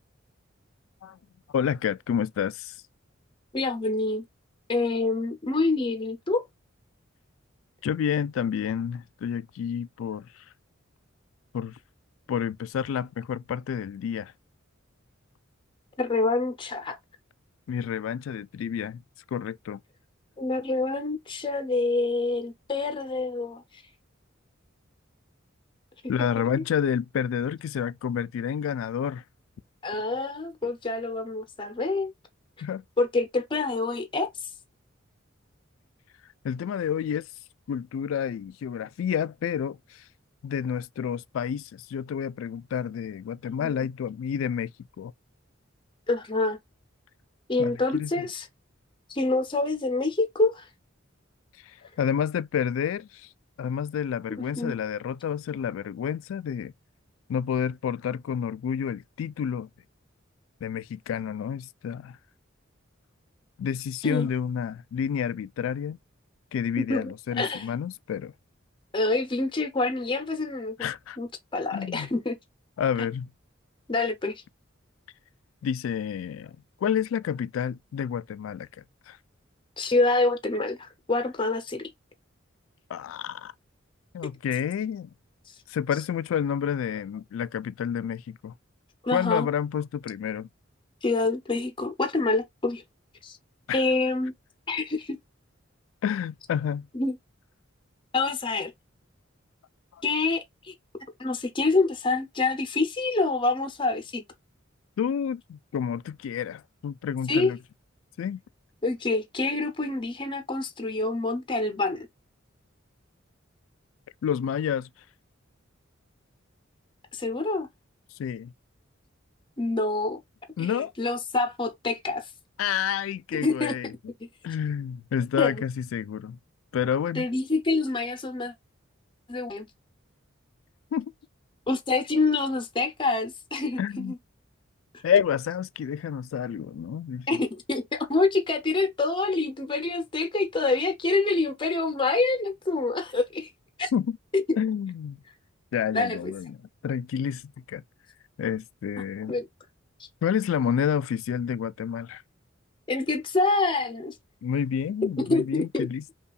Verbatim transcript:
Hola Kat, ¿cómo estás? Hola, Joni. Eh, muy bien, ¿y tú? Yo bien también. Estoy aquí por, por, por empezar la mejor parte del día, La revancha. mi revancha de trivia. Es correcto. La revancha del perdedor. La revancha del perdedor que se va- convertirá en ganador. Ah, pues ya lo vamos a ver. Porque el tema de hoy es. El tema de hoy es cultura y geografía, pero de nuestros países. Yo te voy a preguntar de Guatemala y tú a mí de México. Ajá. Y Vale, ¿quieres? entonces, si no sabes de México, Además de perder, además de la vergüenza de ujú, la derrota, va a ser la vergüenza de no poder portar con orgullo el título de, de mexicano, ¿no? Esta decisión sí. de una línea arbitraria que divide a los seres humanos, pero Ay, pinche Juan, y ya empecé a enojar. Muchas palabras. a ver, Dale, pues. dice, ¿cuál es la capital de Guatemala, Kat? Ciudad de Guatemala. Guatemala City. Ah, ok, se parece mucho al nombre de la capital de México. ¿Cuál lo Ajá. habrán puesto primero? Ciudad de México. Guatemala, obvio. Em, Ajá. Vamos a ver, ¿qué? No sé, ¿quieres empezar ya difícil o vamos suavecito? Tú, como tú quieras, tú pregúntale, ¿Sí? ¿sí? Ok, ¿qué grupo indígena construyó Monte Albán? Los mayas, ¿Seguro? sí. No, ¿No? los zapotecas. Ay, qué güey. Estaba casi seguro. Pero bueno, Te dije que los mayas son más de... Ustedes tienen los aztecas. hey, Wazowski, déjanos algo, ¿no? Dije, Oh, chica, tienen todo el imperio azteca y todavía quieren el imperio maya, no tu madre. ya, ya, Dale, ya, pues. bueno, tranquilízate, Kat. Este, ¿cuál es la moneda oficial de Guatemala? El Quetzal. Muy bien, muy bien, qué listo.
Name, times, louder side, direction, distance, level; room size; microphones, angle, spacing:
voice 1, 1.5-2.7 7.8-10.4 11.5-11.8 12.3-14.3 17.7-19.0 19.3-19.8 26.1-29.2 32.6-32.8 36.4-37.3 37.7-40.0 40.4-44.7 45.0-45.1 47.6-48.1 51.6-53.3 53.6-56.7 57.3-59.7 60.6-62.2 63.6-66.0 66.5-68.3 70.8-71.2 71.7-72.1 72.8-73.3 75.6-78.7 79.1-79.2 82.9-83.5 84.1-85.1 85.7-88.5 89.1-90.5 93.7-93.8 96.0-96.9 105.0-107.6 108.2-108.4 114.2-114.9 118.2-118.5 120.6-120.9 122.6-123.9 124.4-126.4 126.7-127.3 130.9-131.1 133.8-134.1 135.0-137.3 143.9-144.2 144.6-145.2 145.7-146.6 146.8-147.8 148.4-149.4 150.2-152.2 154.4-156.0, left 8 dB, 75° left, 0.3 m, -29 dB
voice 2, 3.5-4.2 4.7-6.4 16.0-17.0 20.4-23.6 26.4-26.6 29.8-32.1 33.0-34.3 43.6-43.7 46.1-46.6 47.5-48.5 49.1-50.6 54.6-54.7 64.0-64.3 66.8-67.7 68.9-70.9 71.2-72.4 73.9-74.3 79.8-81.9 89.0-89.5 91.0-92.8 93.2-93.4 93.7-94.3 94.7-95.2 96.9-97.2 98.1-98.7 100.0-100.7 101.2-104.2 107.3-107.5 108.8-112.1 117.1-117.7 119.6-120.2 120.6-122.2 123.3-123.7 124.2-124.3 125.4-125.6 127.2-128.5 129.3-129.7 131.7-134.2 137.3-143.5 143.8-143.9 144.3-144.4 145.9-146.3 149.3-149.5 152.9-154.1 155.2-155.9, left 3 dB, 25° left, 0.7 m, -26 dB
5.4 x 2.3 x 2.4 m
head